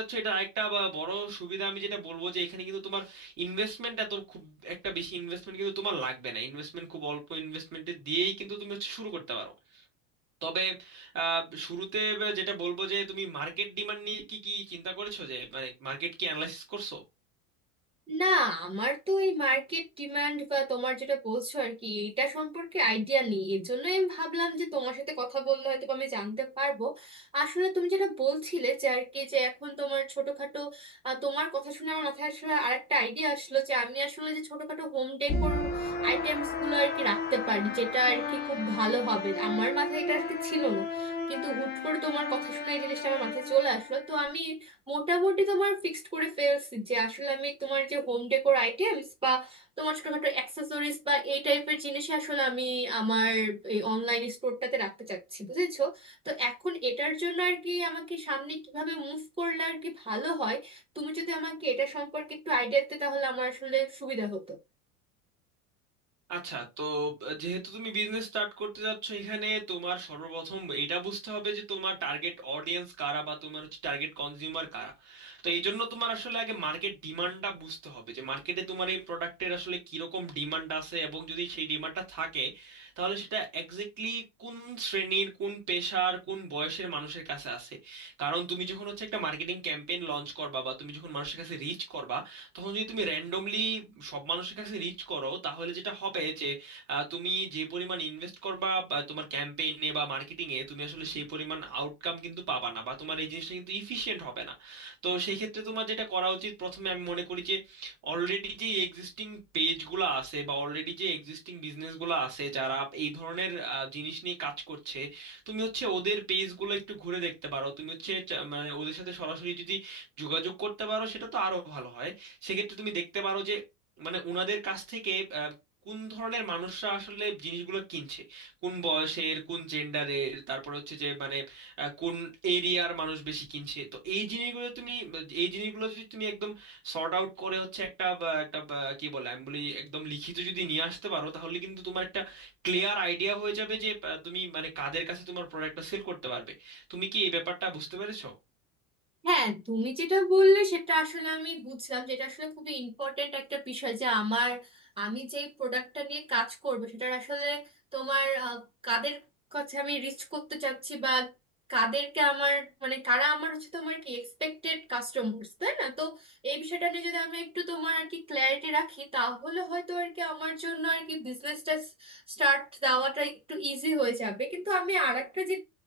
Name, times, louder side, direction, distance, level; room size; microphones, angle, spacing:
voice 1, 0.0-9.8 10.4-17.0 66.3-123.6 124.0-125.5 125.9-148.3, right 4 dB, 40° right, 2.2 m, -34 dB
voice 2, 18.1-64.6 149.2-154.7 155.0-157.6 157.9-159.2 159.5-161.3 161.7-166.1 166.4-175.6, right 1 dB, 10° right, 1.2 m, -30 dB
sound 1, 35.3-44.3, left 3 dB, 20° left, 1.1 m, -33 dB
4.8 x 4.0 x 2.6 m
figure-of-eight pair, 80°, 45 cm